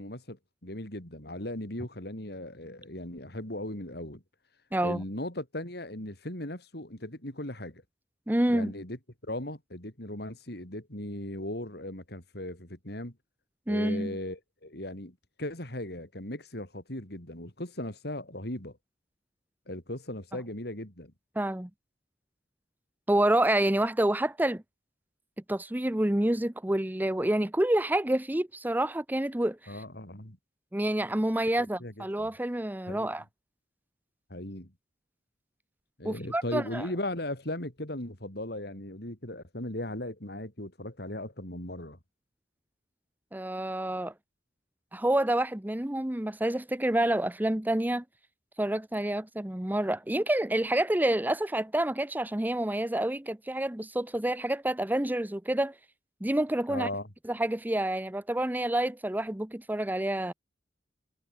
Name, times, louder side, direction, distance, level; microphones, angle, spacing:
voice 1, 0.0-4.2 4.8-7.8 8.5-13.1 13.7-18.8 19.7-21.1 29.7-30.4 31.8-32.3 32.9-33.1 34.3-34.7 36.0-42.0 56.7-57.1, left 1 dB, 65° left, 5.5 m, -38 dB
voice 2, 4.7-5.0 8.3-8.7 13.7-14.2 21.4-21.7 23.1-24.6 25.5-29.8 30.7-33.2 36.0-36.9 43.3-44.1 44.9-48.0 48.6-55.7 56.2-56.9 57.3-60.3, right 1 dB, 10° right, 0.8 m, -28 dB
head